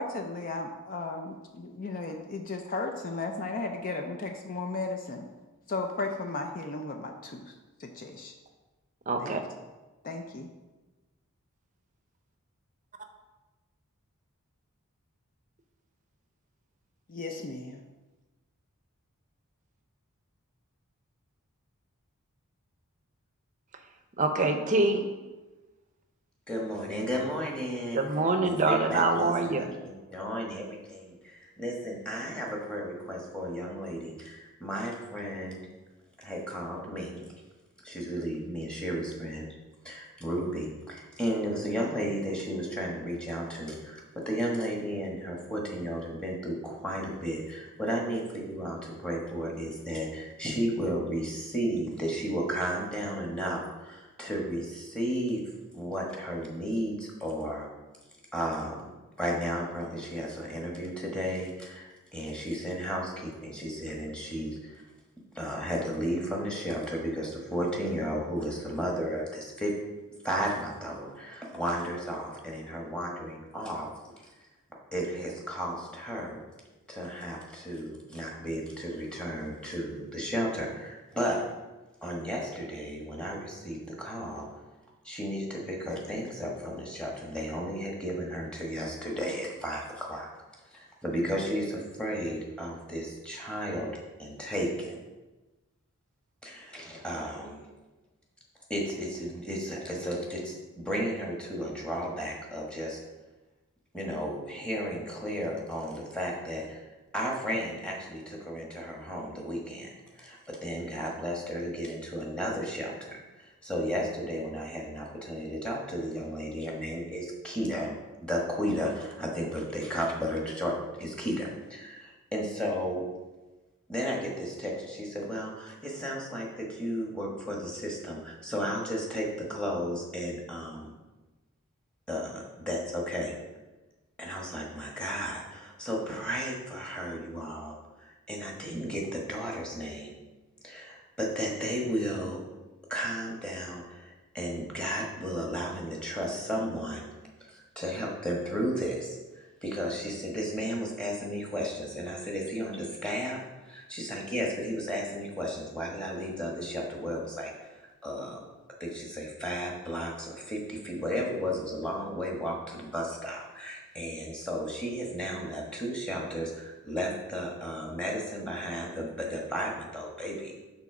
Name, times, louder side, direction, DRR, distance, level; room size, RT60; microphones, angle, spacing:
voice 1, 0.0-5.3 5.7-7.5 7.8-8.3 9.2-9.3 10.0-10.5 17.1-17.8, left 3 dB, 40° left, 4 dB, 0.5 m, -35 dB
voice 2, 9.1-9.4 24.2-25.1 27.9-29.7, right 3 dB, 35° right, 6 dB, 0.6 m, -25 dB
voice 3, 26.5-28.0 28.4-29.7 30.1-35.6 36.2-37.3 37.8-39.5 39.8-55.4 55.7-57.7 58.3-58.9 59.2-64.8 65.3-69.7 70.2-73.9 74.9-76.4 76.9-81.4 82.0-84.5 85.0-90.3 90.7-93.9 94.2-95.0 96.4-97.6 98.7-103.0 103.9-106.8 107.1-117.9 118.2-120.7 121.0-123.0 123.9-130.9 132.1-133.3 134.2-140.1 140.6-142.4 142.9-147.1 147.4-158.4 158.8-170.6, equal, 5° left, -2 dB, 1.2 m, -34 dB
6.0 x 4.1 x 6.0 m, 1.2 s
head